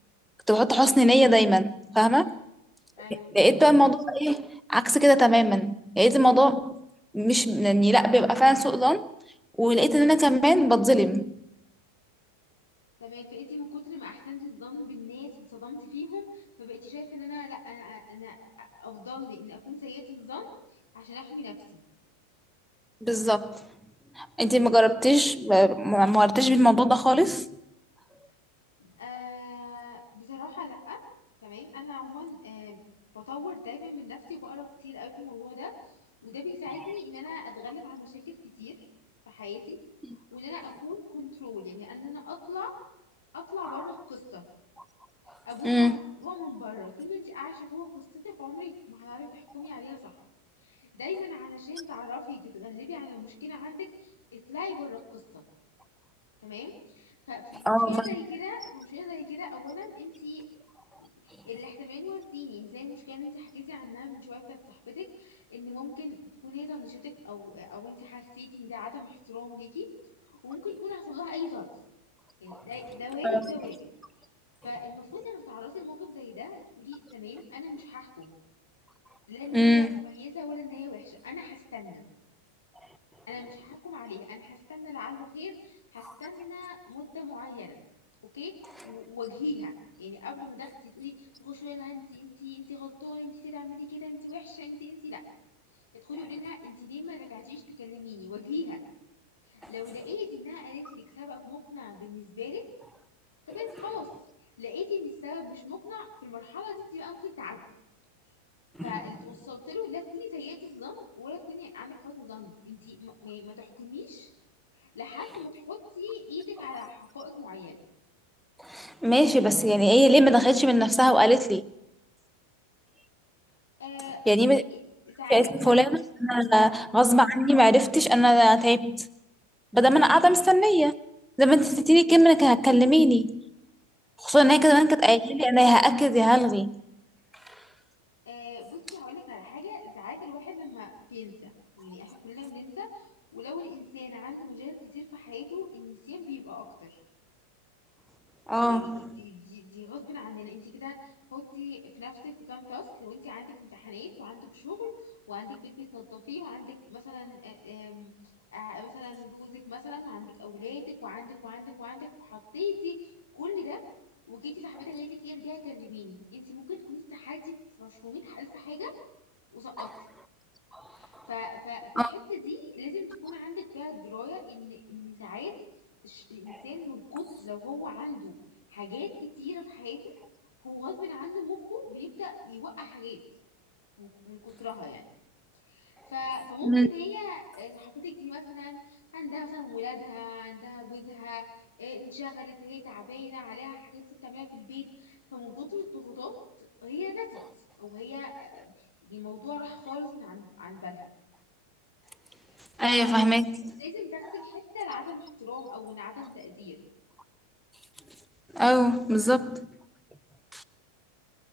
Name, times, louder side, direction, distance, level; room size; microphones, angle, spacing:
voice 1, 0.5-2.4 3.3-6.9 7.1-9.1 9.6-11.3 23.0-23.6 24.2-27.5 45.6-45.9 57.7-58.0 79.5-79.9 118.7-121.7 124.3-124.6 125.3-129.1 129.7-131.0 131.4-133.4 134.2-136.8 148.5-149.0 172.0-172.1 186.7-186.9 202.8-203.7 208.5-209.7 210.5-210.6, equal, ahead, 0.9 m, -20 dB
voice 2, 2.1-2.4 3.0-3.4 13.0-21.8 28.8-31.0 31.4-32.8 33.1-36.0 36.2-38.8 39.3-39.8 40.3-42.8 43.3-44.4 45.4-50.2 50.6-55.4 56.4-60.5 61.0-61.1 61.4-69.9 70.4-71.7 72.4-73.9 74.6-78.3 79.3-82.0 83.3-87.8 88.2-95.3 95.9-98.8 99.5-102.7 103.5-104.1 104.6-107.6 108.8-114.3 114.8-117.8 123.8-124.8 125.1-125.8 126.5-126.8 134.3-134.5 138.2-147.0 148.6-158.1 158.5-163.9 164.3-169.0 169.5-170.0 171.0-175.6 176.0-178.4 178.7-180.2 180.6-183.2 184.0-185.0 185.7-197.4 197.8-201.1 202.8-203.1 203.8-206.8, left 5 dB, 65° left, 3.1 m, -40 dB
25.0 x 23.0 x 4.7 m
figure-of-eight pair, 90°, 0 cm